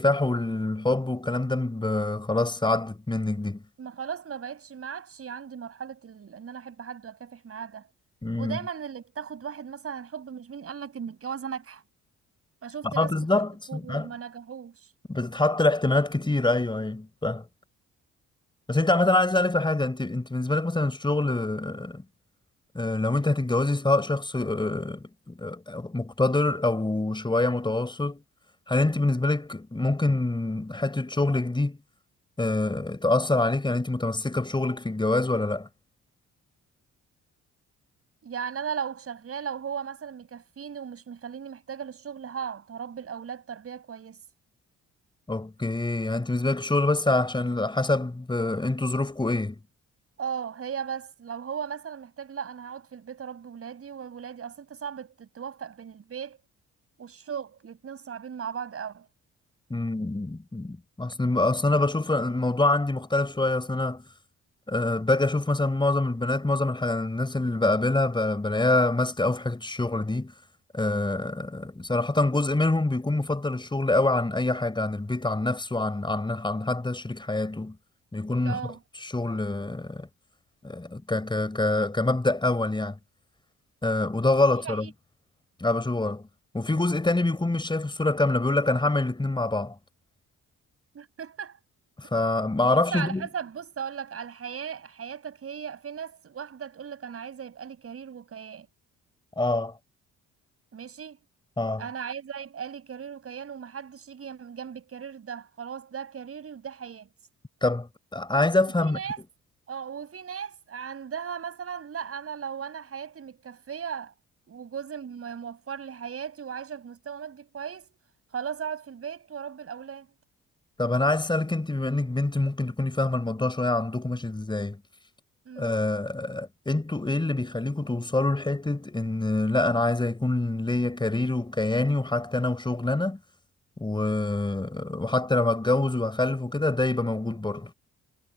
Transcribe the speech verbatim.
الكفاح والحب والكلام ده ب- خلاص عدت منك دي. ما خلاص ما بقتش، ما عادش عندي مرحلة ال... ان انا احب حد واكافح معاه ده. مم. ودايما اللي بتاخد واحد مثلا الحب، مش مين قالك ان الجوازة ناجحة؟ فشفت اه ناس كتير بالظبط. وما نجحوش. بتتحط لاحتمالات كتير، ايوه ايوه فاهم. بس انت عامة عايز اسالك في حاجة، انت انت بالنسبة لك مثلا الشغل، آه، آه، لو انت هتتجوزي سواء شخص آه، آه، مقتدر او شوية متوسط، هل انت بالنسبة لك ممكن حتة شغلك دي آه، تأثر عليك؟ يعني انت متمسكة بشغلك في الجواز ولا لا؟ يعني انا لو شغالة وهو مثلا مكفيني ومش مخليني محتاجة للشغل، هقعد هربي الاولاد تربية كويسة. اوكي. يعني انت بالنسبة لك الشغل بس عشان حسب آه، انتوا ظروفكوا ايه. اه هي بس لو هو مثلا محتاج، لا انا هقعد في البيت اربي ولادي، وولادي اصل انت صعب ت- توفق بين البيت والشغل، الاتنين صعبين مع بعض قوي. مم. اصل اصل انا بشوف الموضوع عندي مختلف شويه. اصل انا أه باجي اشوف مثلا معظم البنات، معظم الح- الناس اللي بقابلها ب- بلاقيها ماسكه قوي في حته الشغل دي. أه صراحه جزء منهم بيكون مفضل الشغل قوي عن اي حاجه، عن البيت، عن نفسه، عن عن عن حد شريك حياته. بيكون حاطط اه الشغل أه آه، ك ك ك كمبدأ اول يعني. أه وده دي غلط صراحه. حقيقة. انا بشوفه غلط. وفي جزء تاني بيكون مش شايف الصوره كامله، بيقول لك انا هعمل الاتنين مع بعض. فما بص اعرفش على دي. حسب، بص اقول لك على الحياة، حياتك هي في ناس واحدة تقول لك انا عايزة يبقى لي كارير وكيان. اه ماشي. اه. انا عايزة يبقى لي كارير وكيان ومحدش يجي جنب جنب الكارير ده، خلاص ده كاريري وده حياتي. طب عايز وفي افهم. ناس اه وفي ناس عندها مثلا لا، انا لو انا حياتي متكفية وجوزي م- موفر لي حياتي وعايشة في مستوى مادي كويس، خلاص اقعد في البيت واربي الاولاد. طب انا عايز اسالك، انت بما انك بنت ممكن تكوني فاهمه الموضوع شويه عندكم ماشي ازاي. امم آه انتوا ايه اللي بيخليكوا توصلوا لحته ان لا انا عايزه يكون ليا كاريري وكياني وحاجتي انا وشغل انا و... وحتى لو هتجوز وهخلف وكده ده يبقى موجود برضه.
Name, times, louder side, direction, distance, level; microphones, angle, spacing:
voice 1, 0.0-3.6 8.2-8.6 12.9-14.1 15.1-17.4 18.7-22.0 22.7-28.2 28.7-31.8 32.4-35.7 45.3-49.6 59.7-64.1 64.7-70.3 70.7-77.8 78.1-78.6 79.0-80.1 80.6-83.0 83.8-84.9 85.6-86.3 86.5-89.8 92.0-93.3 99.4-99.7 101.6-101.9 107.6-109.0 120.8-124.8 125.6-133.2 133.8-137.7, left 2 dB, 15° left, 4.4 m, -25 dB
voice 2, 3.8-7.9 8.4-11.8 12.6-13.4 13.7-14.9 38.2-44.2 50.2-56.4 57.0-59.1 78.4-78.8 84.6-84.9 90.9-91.6 92.9-98.7 100.7-101.2 101.8-107.1 108.8-109.2 109.7-114.1 114.5-118.0 118.3-120.1 125.5-125.7, right 7 dB, 50° right, 7.2 m, -37 dB
cardioid pair, 90°, 30 cm